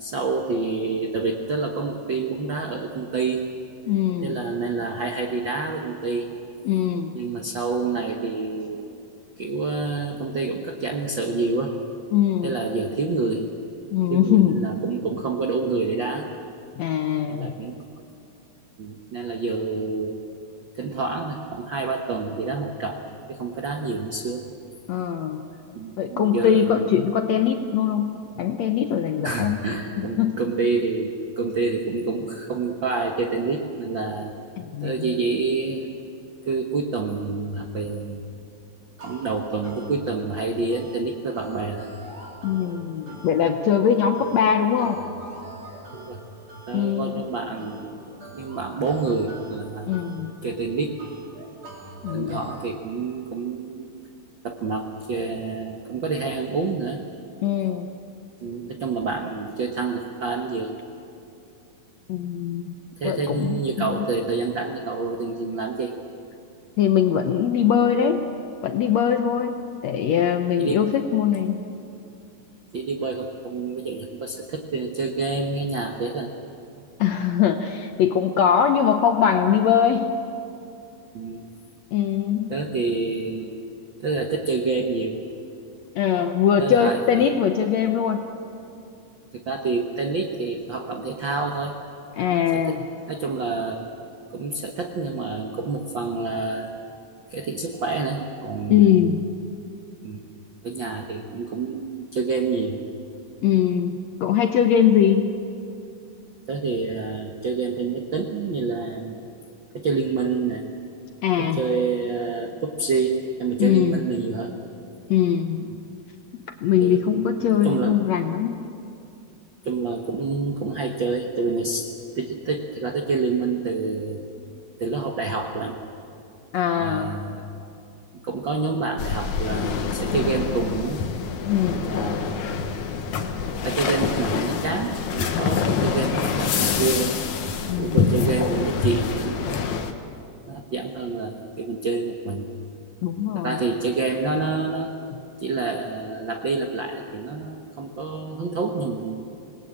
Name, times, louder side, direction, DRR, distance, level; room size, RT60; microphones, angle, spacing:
voice 1, 0.0-3.5 4.2-6.3 7.1-8.9 9.4-11.8 12.4-13.5 14.1-16.3 17.3-18.0 18.8-20.2 20.7-23.0 23.3-24.4 25.7-26.9 29.2-34.3 34.8-35.9 36.4-38.2 39.0-41.9 45.9-46.2 46.7-47.9 48.3-49.9 50.4-51.0 52.1-53.9 54.4-57.0 58.4-60.8 63.0-65.9 70.6-70.8 72.7-76.3 81.1-81.5 82.5-83.7 84.0-85.2 86.6-87.3 89.3-91.8 92.5-92.8 93.1-93.8 94.3-96.7 97.3-99.0 100.0-100.3 100.6-102.8 106.5-109.2 109.7-110.7 111.4-114.6 115.6-115.8 116.8-118.0 119.6-124.2 124.8-125.8 126.8-127.6 128.2-131.0 131.7-132.8 133.5-137.2 137.8-139.8 140.5-142.5 143.4-144.9 145.4-149.3, right 4 dB, 85° right, 3 dB, 1.0 m, -27 dB
voice 2, 3.9-4.3 6.6-7.1 12.1-12.6 13.9-14.5 16.8-17.5 24.9-25.4 26.0-29.6 30.0-30.4 34.6-35.1 42.4-45.0 46.7-47.2 49.9-50.3 52.0-52.4 57.4-57.9 62.1-62.7 63.0-64.1 66.8-68.2 68.6-71.6 77.0-80.1 81.9-82.5 85.9-88.2 92.2-92.8 98.7-99.2 103.4-105.3 111.2-111.6 113.6-114.0 115.1-115.7 116.6-118.6 126.5-127.1 131.4-131.9 137.7-138.1 143.0-143.6, left 9 dB, 80° left, 6 dB, 1.5 m, -21 dB
sound 1, 39.0-52.7, right 2 dB, 45° right, 5.1 m, -43 dB
sound 2, 129.0-139.9, left 6 dB, 60° left, 2.4 m, -26 dB
26.5 x 20.0 x 8.7 m, 2.6 s
omnidirectional pair, 4.2 m